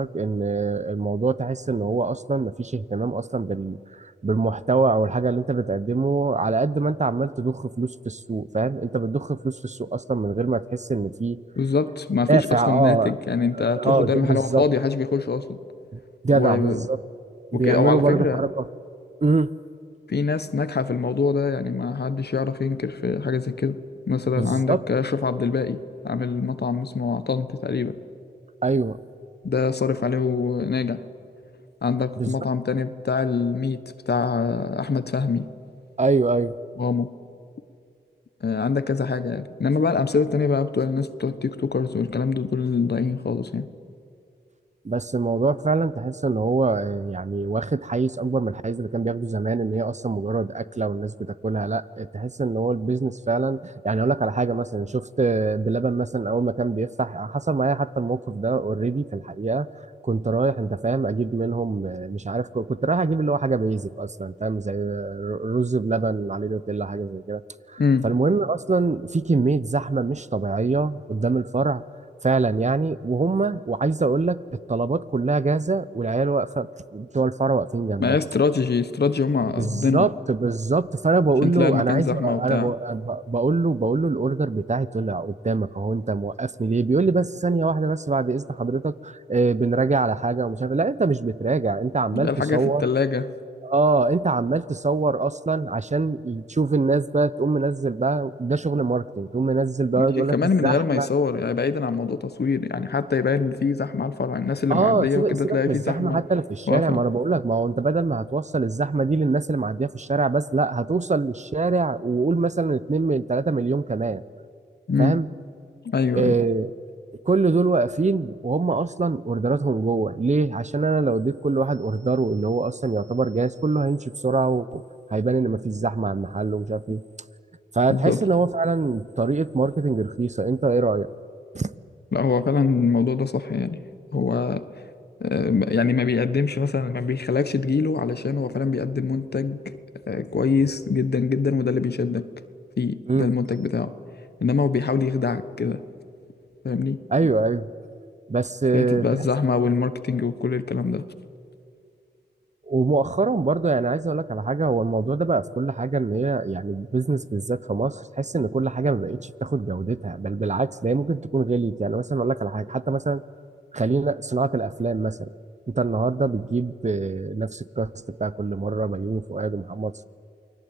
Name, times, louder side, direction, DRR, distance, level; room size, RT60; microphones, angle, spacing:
voice 1, 0.0-11.4 12.3-13.1 13.6-14.6 16.2-17.0 17.5-18.7 19.2-19.5 24.3-24.8 28.6-29.0 32.2-32.3 36.0-36.5 44.8-59.7 60.0-67.4 67.7-71.8 72.2-78.2 79.6-92.8 93.6-100.4 100.6-101.1 104.7-114.2 115.0-115.3 116.2-116.7 117.3-124.8 125.1-127.0 127.7-131.1 131.5-131.7 143.1-143.3 147.1-147.7 148.3-149.3 152.7-163.2 163.7-165.3 165.7-170.1, right 3 dB, 40° right, 16 dB, 0.8 m, -24 dB
voice 2, 11.6-15.6 16.3-16.9 17.5-18.4 20.1-23.8 24.1-25.8 26.0-28.0 29.4-31.0 31.8-35.5 36.8-37.1 38.4-43.7 67.8-68.1 78.0-80.1 81.4-82.7 92.1-93.3 100.0-106.2 106.7-107.0 114.9-115.2 115.8-116.4 127.9-128.2 132.1-133.8 134.1-134.6 135.2-139.7 140.1-142.3 142.8-143.9 144.4-145.8 146.6-147.0 148.7-151.1, left 5 dB, 60° left, 12 dB, 1.3 m, -24 dB
28.5 x 20.0 x 9.0 m, 2.4 s
cardioid pair, 45°, 19 cm